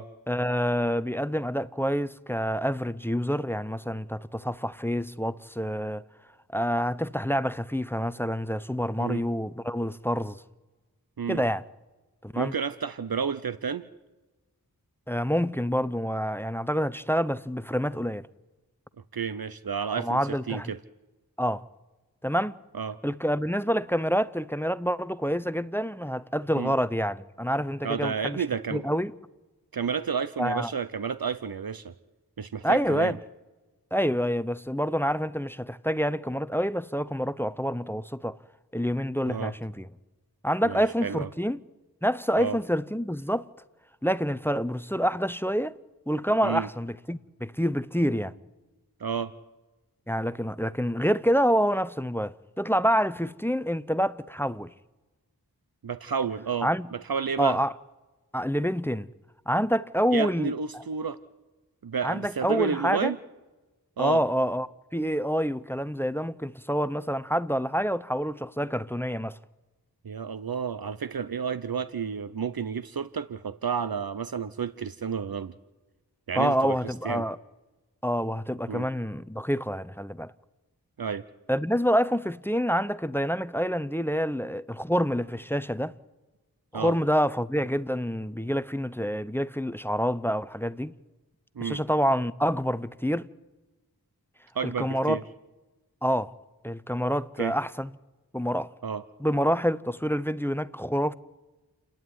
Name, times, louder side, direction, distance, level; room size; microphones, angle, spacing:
voice 1, 0.3-6.0 6.5-10.4 11.3-11.6 12.2-12.5 15.1-18.3 20.0-20.7 21.4-21.6 22.2-22.6 23.0-28.4 28.7-29.1 30.4-30.7 32.6-33.2 33.9-38.4 38.7-39.9 40.4-41.6 42.0-43.5 44.0-45.8 46.1-48.4 50.1-54.7 56.6-56.9 57.4-57.7 58.3-59.1 59.5-60.5 62.0-63.1 64.0-64.7 64.9-69.4 76.4-77.4 78.0-80.3 81.5-85.9 86.7-90.9 91.6-93.3 94.6-95.2 96.0-96.3 96.6-97.9 98.3-98.7 99.2-101.1, equal, 5° left, 0.6 m, -27 dB
voice 2, 12.4-13.9 19.1-20.8 22.7-23.0 26.5-26.7 27.8-28.8 29.7-31.9 32.4-33.2 39.2-39.5 40.6-41.3 42.4-42.6 46.4-46.7 49.0-49.3 55.8-57.6 60.1-61.2 61.8-63.2 64.0-64.2 70.0-75.5 76.3-77.2 78.7-78.9 81.0-81.2 86.7-86.9 91.6-91.8 94.5-95.2 97.4-97.5 98.8-99.0, right 6 dB, 65° right, 0.7 m, -31 dB
29.5 x 10.5 x 9.4 m
wide cardioid pair, 40°, 38 cm